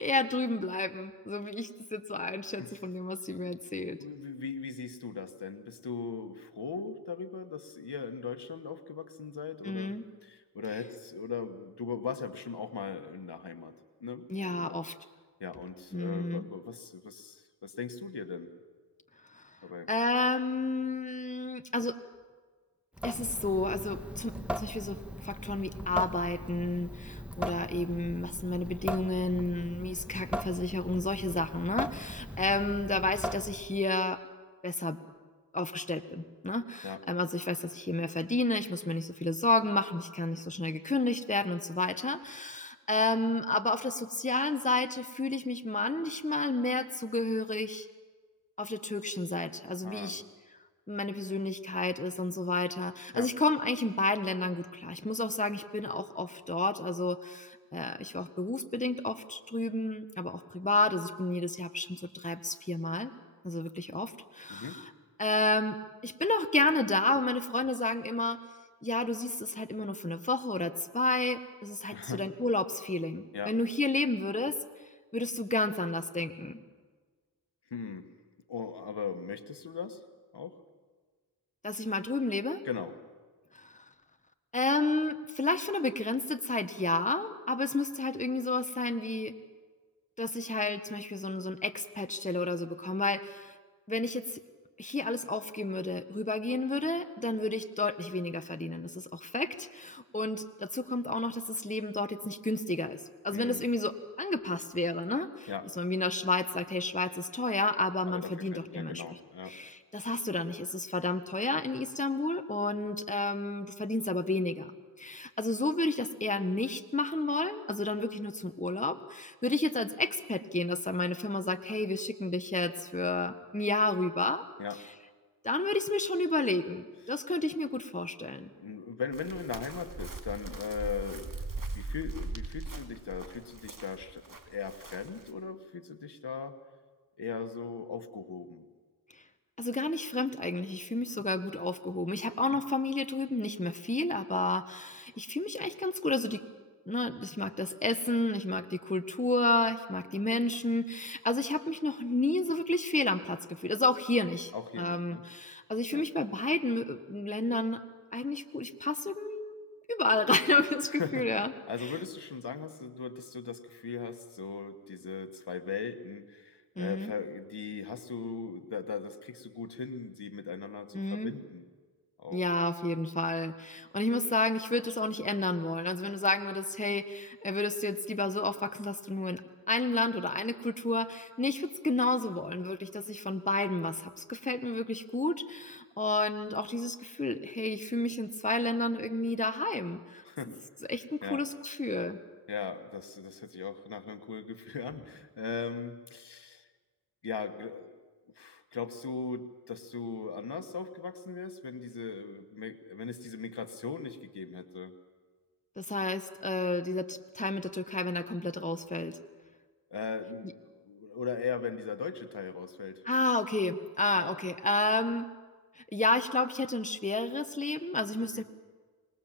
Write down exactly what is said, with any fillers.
Eher drüben bleiben, so wie ich das jetzt so einschätze von dem, was sie mir erzählt. W wie wie siehst du das denn? Bist du froh darüber, dass ihr in Deutschland aufgewachsen seid oder Mhm. oder hättest oder du warst ja bestimmt auch mal in der Heimat, ne? Ja, oft. Ja, und, äh, wa Mhm. wa was was was denkst du dir denn dabei? Ähm, also, es ist so, also, zum zum Beispiel so Faktoren wie Arbeiten oder eben, was sind meine Bedingungen, wie ist Krankenversicherung, solche Sachen, ne? Ähm, da weiß ich, dass ich hier besser aufgestellt bin, ne? Ja. Ähm, also, ich weiß, dass ich hier mehr verdiene, ich muss mir nicht so viele Sorgen machen, ich kann nicht so schnell gekündigt werden und so weiter. Ähm, aber auf der sozialen Seite fühle ich mich manchmal mehr zugehörig auf der türkischen Seite, also, wie Ah. ich meine Persönlichkeit ist und so weiter. Also, Ja. ich komme eigentlich in beiden Ländern gut klar. Ich muss auch sagen, ich bin auch oft dort, also, äh, ich war auch berufsbedingt oft drüben, aber auch privat. Also, ich bin jedes Jahr bestimmt so drei bis viermal, also, wirklich oft. Mhm. Ähm, ich bin auch gerne da und meine Freunde sagen immer: „Ja, du siehst es halt immer nur für 'ne Woche oder zwei. Es ist halt so dein Urlaubsfeeling. Ja. Wenn du hier leben würdest, würdest du ganz anders denken.“ Hm, oh, aber möchtest du das auch? Dass ich mal drüben lebe? Genau. Ähm, vielleicht für 'ne begrenzte Zeit ja, aber es müsste halt irgendwie so was sein wie, dass ich halt zum Beispiel so 'n so 'n Expat-Stelle oder so bekomme, weil wenn ich jetzt hier alles aufgeben würde, rübergehen würde, dann würde ich deutlich weniger verdienen. Das ist auch Fakt. Und dazu kommt auch noch, dass das Leben dort jetzt nicht günstiger ist. Also, wenn das Mhm. irgendwie so angepasst wäre, ne, Ja. dass man wie in der Schweiz sagt: „Hey, Schweiz ist teuer, aber Aber man dafür verdient kein auch ja, genau, dementsprechend.“ ja. Das hast du da nicht. Es ist verdammt teuer in Istanbul und, ähm, du verdienst aber weniger. Also, so würde ich das eher nicht machen wollen, also, dann wirklich nur zum Urlaub. Würde ich jetzt als Expat gehen, dass dann meine Firma sagt: „Hey, wir schicken dich jetzt für 'n Jahr rüber“, Ja. dann würde ich's mir schon überlegen. Das könnte ich mir gut vorstellen. Hm, wenn wenn du in der Heimat bist, dann, äh, wie fühl wie fühlst du dich da? Fühlst du dich da st eher fremd oder fühlst du dich da eher so aufgehoben? Also, gar nicht fremd eigentlich. Ich fühle mich sogar gut aufgehoben. Ich habe auch noch Familie drüben, nicht mehr viel, aber ich fühle mich eigentlich ganz gut. Also, die ne, ich mag das Essen, ich mag die Kultur, ich mag die Menschen. Also, ich habe mich noch nie so wirklich fehl am Platz gefühlt, also, auch hier nicht. Auch hier nicht, Ähm, ne? also, ich fühle mich bei beiden, äh, Ländern eigentlich gut. Ich passe irgendwie überall rein, habe ich das Gefühl, ja. Also, würdest du schon sagen, dass du dass du das Gefühl hast, so diese zwei Welten, äh, Mhm. ver die hast du da da das kriegst du gut hin, sie miteinander zu Mhm. verbinden auch? Ja, auf jeden Fall. Und ich muss sagen, ich würde das auch nicht ändern wollen. Also, wenn du sagen würdest: „Hey, äh, würdest du jetzt lieber so aufwachsen, dass du nur in einem Land oder eine Kultur“ ne, ich würde es genauso wollen, wirklich, dass ich von beidem was habe. Es gefällt mir wirklich gut und auch dieses Gefühl: „Hey, ich fühle mich in zwei Ländern irgendwie daheim.“ Das ist echt 'n Ja. cooles Gefühl. Ja, das das hört sich auch nach 'nem coolen Gefühl an. Ähm, ja, g glaubst du, dass du anders aufgewachsen wärst, wenn diese mi wenn es diese Migration nicht gegeben hätte? Das heißt, äh, dieser T Teil mit der Türkei, wenn er komplett rausfällt? Äh, n J oder eher, wenn dieser deutsche Teil rausfällt. Ah, okay. Ah, okay. Ähm, ja, ich glaube, ich hätte 'n schwereres Leben. Also, ich müsste Mhm.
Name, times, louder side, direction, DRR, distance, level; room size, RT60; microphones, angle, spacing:
voice 1, 0.0-4.0 9.6-10.0 14.3-14.9 15.9-16.4 19.3-19.5 19.9-22.0 23.0-34.2 34.6-35.0 35.5-47.9 48.6-50.2 50.9-63.1 63.4-64.9 65.2-65.8 66.0-68.4 68.8-74.5 75.1-76.6 81.6-82.6 83.5-83.8 84.5-89.3 90.2-93.5 93.9-94.4 94.8-103.0 103.2-103.9 104.2-105.5 105.8-109.0 109.5-114.7 115.0-124.4 125.4-128.5 139.6-146.4 146.9-154.5 154.8-157.8 158.1-159.6 159.9-161.5 166.8-167.1 170.9-171.3 172.3-179.4 179.7-190.2 190.9-192.2 205.8-209.2 213.0-215.2 215.8-218.4, left 2 dB, 20° left, 8 dB, 1.4 m, -31 dB
voice 2, 4.0-9.9 10.2-13.7 14.0-14.8 15.4-18.5 19.6-19.9 36.8-37.0 49.8-50.2 53.1-53.3 64.5-64.9 71.9-72.2 73.3-73.5 77.7-78.1 78.5-80.0 80.3-80.6 82.6-82.9 103.3-103.6 105.5-105.7 108.1-109.6 124.6-124.8 128.6-131.3 131.7-136.6 137.2-138.7 141.1-141.2 142.5-142.6 154.5-155.2 155.9-156.1 160.9-171.6 172.2-172.4 190.2-190.6 191.2-191.4 192.5-196.7 197.2-197.9 198.4-204.9 209.9-213.0 214.1-214.3 218.3-218.4, left 6 dB, 90° left, 8 dB, 1.3 m, -38 dB
Water tap faucet / Sink (filling or washing) / Drip, 22.9-33.9, equal, 5° right, 1.4 m, -39 dB
Chirp tweet, 129.1-135.3, right 3 dB, 55° right, 2.6 m, -40 dB
25.5 x 19.5 x 7.4 m, 1.4 s
cardioid pair, 40°, 40 cm